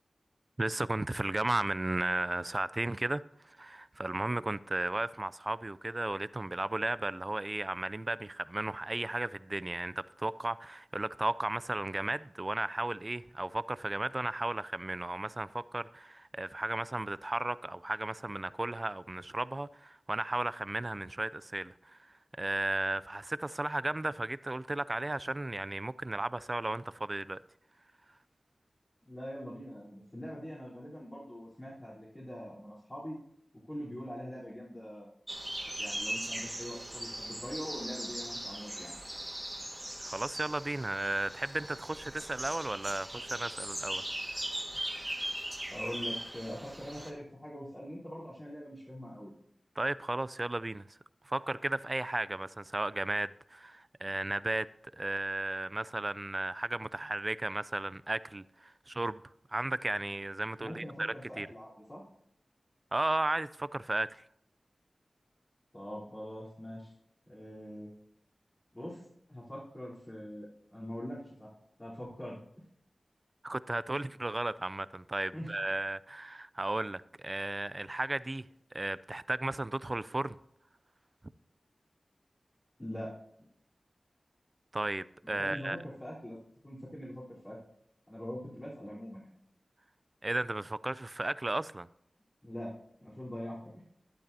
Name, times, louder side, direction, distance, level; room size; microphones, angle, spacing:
voice 1, 0.6-22.0 22.4-27.4 40.0-44.0 49.8-50.8 51.3-54.7 55.0-59.2 59.5-61.5 62.9-64.2 73.4-78.5 78.7-80.4 84.7-85.8 90.2-91.9, right 2 dB, 35° right, 0.4 m, -34 dB
voice 2, 29.0-33.2 33.6-35.1 35.8-38.9 45.7-49.3 54.0-54.1 60.6-62.0 65.7-66.9 67.3-67.9 68.7-69.0 69.3-71.5 71.8-72.4 75.3-75.5 82.8-83.1 85.2-86.4 86.6-87.6 88.1-89.3 92.4-92.7 93.0-93.7, equal, 30° left, 3.4 m, -43 dB
sound 1, 35.3-47.1, right 1 dB, 15° right, 1.7 m, -39 dB
12.0 x 11.5 x 2.7 m
wide cardioid pair, 55°, 0 cm